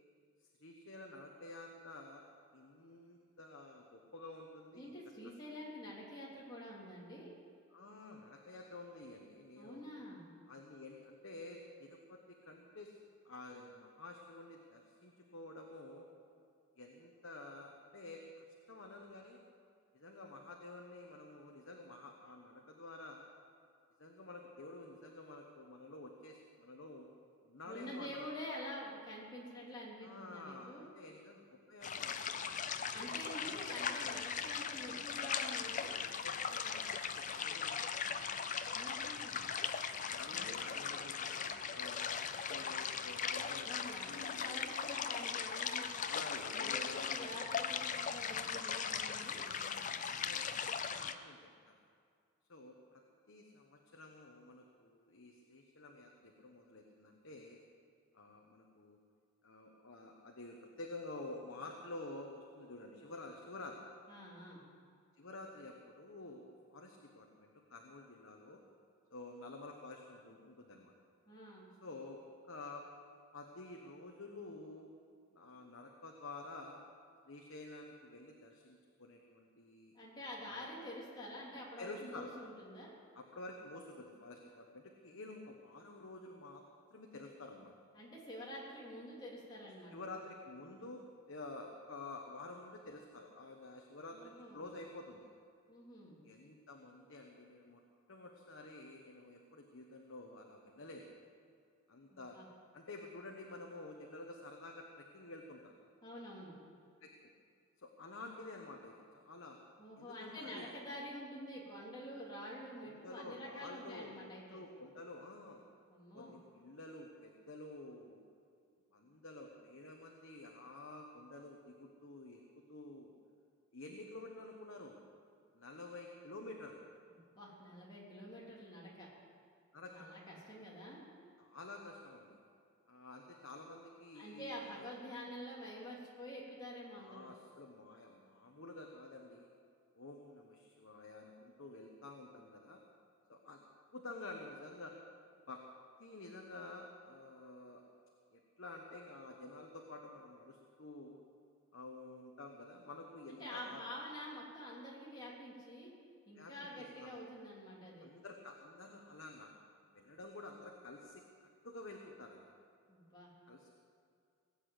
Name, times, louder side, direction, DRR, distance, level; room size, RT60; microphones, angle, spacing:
voice 1, 0.4-2.2 2.5-5.0 7.7-9.9 10.5-12.9 13.2-16.1 16.8-19.4 19.9-23.3 24.0-27.1 27.4-28.2 30.0-32.3 32.9-33.6 36.2-37.9 40.1-42.0 42.5-45.0 45.8-47.1 49.4-50.6 50.9-51.8 52.5-53.0 53.3-57.6 58.1-59.0 59.4-63.8 65.2-68.6 69.1-70.9 71.8-72.2 72.5-72.8 73.3-75.0 75.3-76.8 77.3-79.9 80.5-80.7 81.8-82.3 83.1-86.6 86.9-87.7 89.9-95.3 96.2-97.8 98.1-101.1 101.9-102.4 102.7-105.7 107.0-107.3 107.8-109.6 110.0-110.7 112.8-115.6 116.1-118.2 118.9-123.1 123.7-125.0 125.5-126.8 129.7-130.1 131.4-132.4 132.9-134.9 136.9-139.5 139.9-142.8 143.3-143.6 143.9-145.0 145.5-145.6 146.0-147.8 148.3-151.2 151.7-153.8 156.4-157.2 158.0-162.4 163.5-163.7, left 2 dB, 60° left, 1 dB, 1.2 m, -50 dB
voice 2, 4.8-7.3 9.5-10.3 27.6-30.9 32.9-36.0 38.7-39.5 40.3-40.6 43.6-45.9 46.5-49.4 64.1-64.6 71.3-71.7 79.9-82.9 87.9-89.9 94.1-94.6 95.7-96.2 102.1-102.4 106.0-106.6 109.8-114.6 115.9-116.3 127.1-129.1 129.9-131.0 134.1-137.3 153.3-155.9 156.3-158.1 162.9-163.3, equal, 20° left, -5 dB, 3.3 m, -48 dB
sound 1, 31.8-51.1, left 7 dB, 35° left, 0.6 m, -39 dB
19.0 x 8.4 x 7.9 m, 2.2 s
head